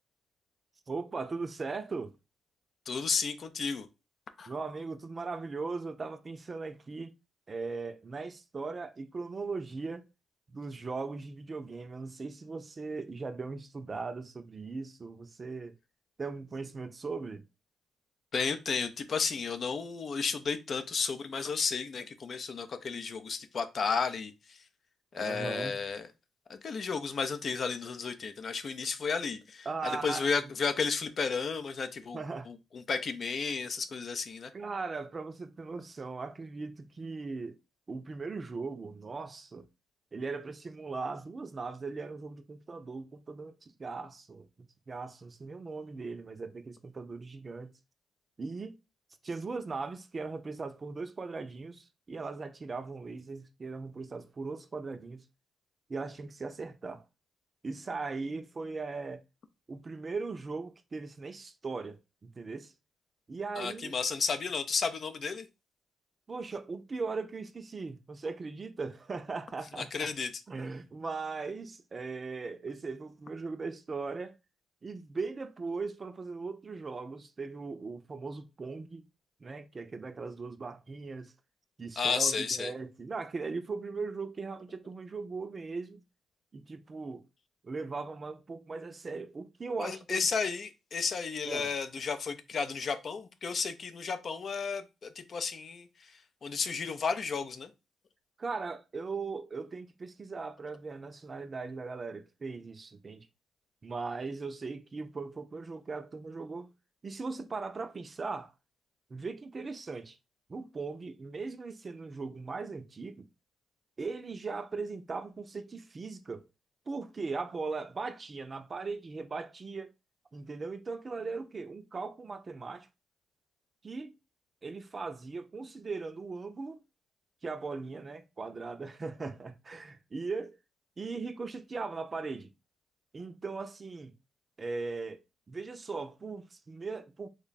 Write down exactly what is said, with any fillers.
Opa, tudo certo? Tudo sim contigo. Meu amigo, tudo maravilhoso. Eu estava pensando aqui é, na história e cronologia dos jogos de videogame. Eu não sei se você já deu uma estudada sobre isso, você tem algum conhecimento sobre? Tenho, tenho. Tipo assim, eu não estudei tanto sobre, mas eu sei, né, que começou, né, com aqueles jogos tipo Atari, Aham. é, aqueles jogos mais antigos ali nos anos oitenta, né? Acho que o início foi ali. Aí depois Ah, veio, a- veio aqueles fliperamas, né, tipo com com Pac-Man, essas coisas assim, né? cara, para você ter noção, eu acredito que o primeiro jogo, nossa, ele era para simular duas naves. Ele era um jogo de computador, um computador antigaço, antigaço, não sei nem o nome dele, mas era daqueles computadores gigantes. E tinha duas naves que eram representadas por dois quadradinhos e elas atiravam lasers que eram representados por outros quadradinhos e elas tinham que se acertar. Isso aí foi é, o primeiro jogo que teve isso na história, entendeu? E Ah, que aí, massa, eu não sabia não. Tu sabe o nome dele? poxa, o pior é que eu esqueci. Você acredita? Acredito. Mas é, esse aí foi o primeiro jogo da história. E bem depois foram fazendo outros jogos. Teve o, o famoso Pong, né? Que é aquele daquelas duas barrinhas que Ah, sobe, sei, sei. desce. Não, aquele ali foi o primeiro jogo que realmente a turma jogou mesmo. E, tipo, levava mais- um pouco mais a sério. O que eu Mas acho que. esse aí, esse aí, ele Ah, é do, já foi criado no Japão, porque eu sei que no Japão é, é tipo assim, onde surgiram vários jogos, né? cara, eu, eu tenho que pesquisar para ver a nacionalidade da galera que fez isso, entende? Mas eu sei que foi, foi o primeiro jogo que a turma jogou. E se você parar para pensar, vê que interessante. No Pong, mesmo ele sendo um jogo mais antigo, ele já apresentava um conceito de física. Porque a bola batia na parede, rebatia, entendeu? Então aquilo ali era o quê? Um cálculo matemático que ele fazia considerando o ângulo que a bolinha, né, quadrada, ia e ricocheteava na parede. Então, assim, é, veja só, por, me- por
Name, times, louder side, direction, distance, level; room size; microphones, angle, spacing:
voice 1, 0.9-2.1 4.5-7.1 7.5-10.1 10.5-15.7 16.2-17.4 25.1-25.8 29.7-30.2 32.1-32.5 34.5-37.6 37.9-39.7 40.1-44.5 44.9-47.7 48.4-48.8 49.2-55.2 55.9-57.0 57.6-59.2 59.7-62.7 63.3-63.9 66.3-69.9 70.5-74.4 74.8-79.0 79.4-81.3 81.8-86.0 86.5-87.2 87.6-90.3 91.5-91.7 98.4-103.3 103.8-106.7 107.0-108.5 109.1-110.2 110.5-113.3 114.0-116.5 116.9-119.9 120.3-122.9 123.8-124.1 124.6-126.8 127.4-130.6 131.0-132.5 133.1-134.1 134.6-135.2 135.5-137.3, right 4 dB, 40° right, 0.5 m, -39 dB
voice 2, 2.9-3.9 4.4-4.5 18.3-24.6 25.1-26.1 26.5-32.2 32.5-34.5 63.6-65.5 69.8-70.4 82.0-82.7 89.8-97.7, left 5 dB, 55° left, 0.4 m, -33 dB
3.2 x 2.2 x 3.8 m
supercardioid pair, 65°, 0 cm